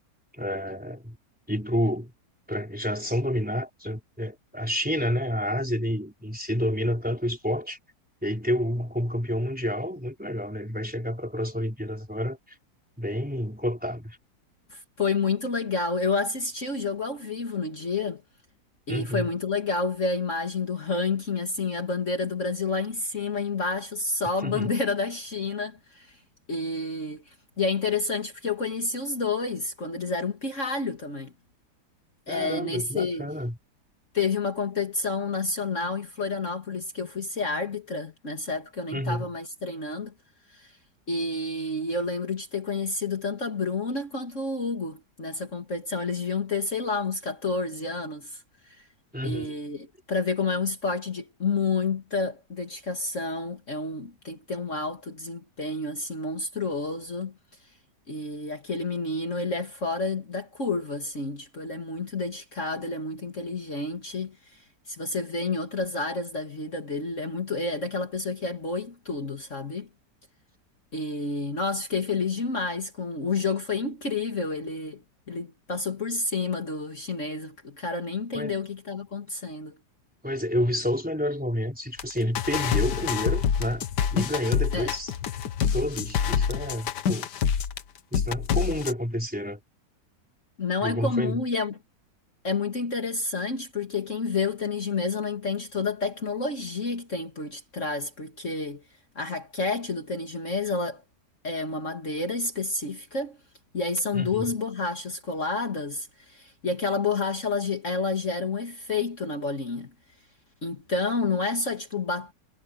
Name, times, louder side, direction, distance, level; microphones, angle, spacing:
voice 1, 0.3-1.2 1.5-2.1 2.5-7.8 8.2-12.6 13.0-14.2 18.9-19.3 24.4-24.7 32.3-33.6 38.9-39.3 49.1-49.6 78.3-78.5 80.2-83.8 84.1-85.1 85.7-87.3 88.1-89.6 90.8-91.4 104.1-104.5, equal, 5° right, 4.4 m, -29 dB
voice 2, 14.7-18.2 18.9-26.1 26.5-31.3 32.3-33.3 34.1-40.1 40.5-40.7 41.1-48.8 49.2-57.3 58.1-64.6 64.9-69.9 70.9-75.0 75.3-79.8 84.7-84.9 90.6-91.8 92.4-98.8 99.2-101.0 101.4-103.4 103.7-109.9 110.6-112.3, left 3 dB, 45° left, 2.7 m, -29 dB
sound 1, 82.0-82.1 82.4-87.8 88.1-88.9, left 7 dB, 80° left, 1.7 m, -27 dB
omnidirectional pair, 1.8 m